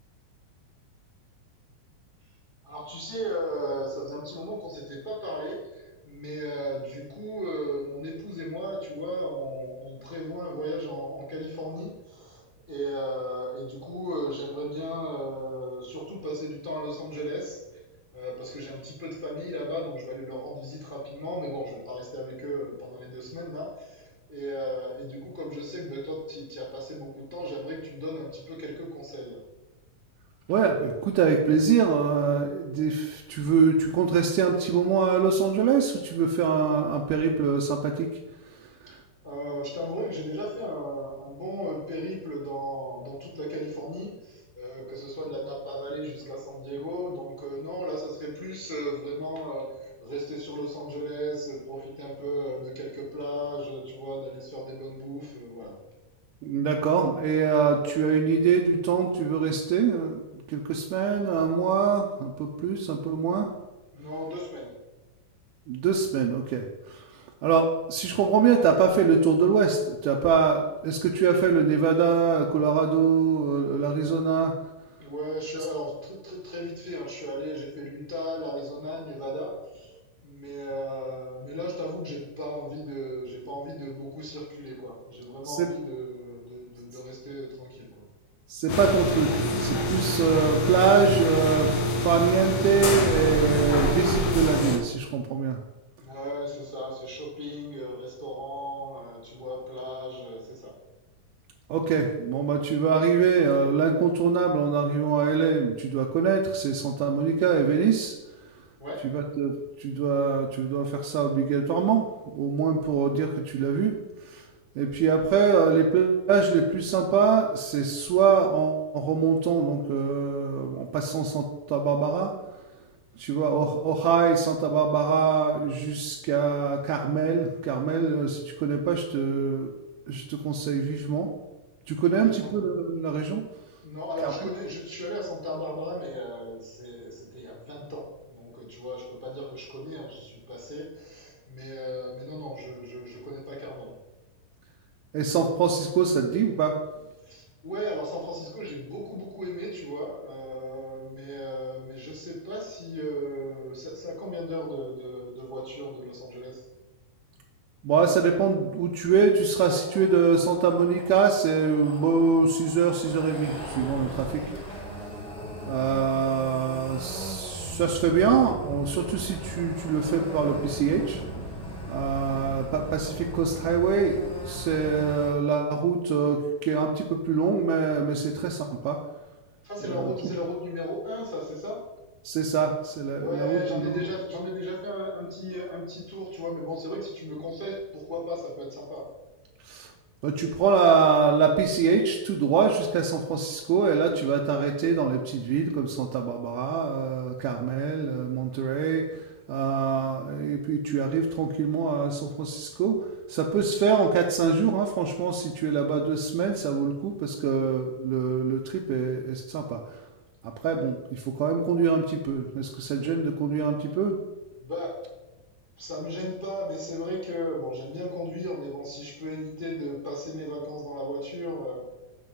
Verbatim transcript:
Alors tu sais, euh, ça faisait un petit moment qu'on s'était pas parlé, mais euh, du coup, euh, mon épouse et moi, tu vois, on, on prévoit un voyage en, en Californie. Et, euh, et du coup, euh, j'aimerais bien euh, surtout passer du temps à Los Angeles, euh, parce que j'ai un petit peu de famille là-bas, donc je vais aller leur rendre visite rapidement, mais bon, je vais pas rester avec eux pendant les deux semaines là. Et, euh, et du coup, comme je sais que ben, toi, tu y as passé beaucoup de temps, j'aimerais que tu me donnes un petit peu quelques conseils. Ouais, écoute, avec plaisir. euh, des- tu veux, tu comptes rester un petit moment à Los Angeles ou tu veux faire un, un périple sympathique? Euh, je t'avouerai que j'ai déjà fait un, un bon euh, périple dans, dans toute la Californie, euh, que ce soit de la Napa Valley jusqu'à San Diego. Donc euh, non, là, ça serait plus euh, vraiment euh, rester sur Los Angeles, euh, profiter un peu euh, de quelques plages, euh, tu vois, d'aller se faire des bonnes bouffes, euh, voilà. D'accord. Et euh, tu as une idée du temps que tu veux rester? euh, Quelques semaines, un mois, un peu plus, un peu moins? Non, deux semaines. Deux semaines, ok. Alors, si je comprends bien, tu n'as pas fait le tour de l'Ouest. T'as pas... Est-ce que tu as fait le Nevada, le Colorado, euh, l'Arizona? Ouais, je suis alors très, très, très vite fait, hein. Je suis allé, j'ai fait l'Utah, l'Arizona, Nevada. Mais, euh, mais là, je t'avoue que j'ai pas envie de, j'ai pas envie de beaucoup circuler, quoi. J'ai vraiment C'est envie de, de, de- de rester tranquille, quoi. c'est pas ton truc. C'est plus euh, plage, euh, farniente et visite de la ville, si je comprends bien. Ouais, c'est ça, c'est shopping, euh, restaurant, euh, tu vois, plage, euh, c'est ça. Ok, bon bah tu vas arriver, euh, l'incontournable en arrivant à L A, tu dois connaître, c'est Santa Monica et Venice. Ouais, Tu vas te, tu dois, tu dois faire ça obligatoirement, au moins pour dire que tu l'as vu. Et puis après, euh, les plages les plus sympas, c'est soit en, en remontant, donc euh, en passant Santa Barbara, tu vois, O- Ojai, Santa Barbara jusqu'à Carmel. Carmel, euh, si tu connais pas, je te, je te conseille vivement. Tu connais un petit peu d'accord. le- la région? Non, alors je connais, je, je suis allé à Santa Barbara, mais euh, c'est- c'était il y a vingt ans. Donc euh, tu vois, je peux pas dire que je connais, hein, j'y suis passé. Mais, euh, mais non, non, je, je, je connais pas Carmel. Et San Francisco, ça te dit ou pas? Ouais, alors San Francisco, j'ai beaucoup beaucoup aimé, tu vois, euh, mais, euh, mais je sais pas si euh, ça, ça a combien d'heures de, de, de voiture de Los Angeles? Bon, ça dépend où tu es. Tu seras situé de Santa Monica, c'est bon, six heures, six heures trente, suivant le trafic. Euh, ça se fait bien, euh, surtout si tu, tu le fais par le P C H. Euh, Pa- Pacific Coast Highway, c'est euh, la route euh, qui est un petit peu plus longue, mais, mais c'est très sympa. Ah, c'est la Euh, route, c'est la route numéro un, ça, c'est ça? c'est ça, c'est la, la Ouais, route j'en ai déjà, numéro. j'en ai déjà fait un, un petit, un petit tour, tu vois, mais bon, c'est vrai que si tu me le conseilles, pourquoi pas, ça peut être sympa. Euh, Tu prends la, la P C H tout droit jusqu'à San Francisco et là tu vas t'arrêter dans les petites villes comme Santa Barbara, euh, Carmel, euh, Monterey, euh, et puis tu arrives tranquillement à San Francisco. Ça peut se faire en quatre cinq jours, hein, franchement, si tu es là-bas deux semaines, ça vaut le coup parce que le, le trip est, est sympa. Après, bon, il faut quand même conduire un petit peu. Est-ce que ça te gêne de conduire un petit peu? Bah, ça me gêne pas, mais c'est vrai que, bon, j'aime bien conduire, mais bon, si je peux éviter de passer mes vacances dans la voiture, euh,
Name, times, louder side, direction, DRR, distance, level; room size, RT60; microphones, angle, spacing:
voice 1, 2.6-12.4 12.7-17.6 18.1-24.0 24.3-29.4 38.9-39.0 39.2-55.7 63.9-64.7 75.0-79.9 80.2-88.0 96.0-100.7 108.8-109.0 132.2-132.5 133.8-143.9 147.2-156.6 179.6-181.8 183.2-189.0 214.6-215.0 215.8-221.8, equal, 30° left, -3 dB, 0.9 m, -35 dB
voice 2, 30.5-39.0 56.4-63.5 65.7-74.5 85.4-85.7 88.5-95.6 101.7-108.2 109.0-114.0 114.2-114.5 114.8-122.6 123.2-129.7 130.1-131.3 131.9-133.4 134.2-134.5 145.1-146.8 157.8-164.4 164.9-165.3 165.7-171.2 171.9-179.0 179.9-180.3 182.2-184.0 189.6-189.9 190.2-210.0 210.6-214.2, right 6 dB, 80° right, 1 dB, 2.2 m, -24 dB
sound 1, 88.7-94.8, left 1 dB, 75° left, 2.4 m, -26 dB
sound 2, 159.5-175.3, right 1 dB, 5° left, 1.2 m, -38 dB
7.7 x 6.4 x 5.4 m, 1.1 s
omnidirectional pair, 3.7 m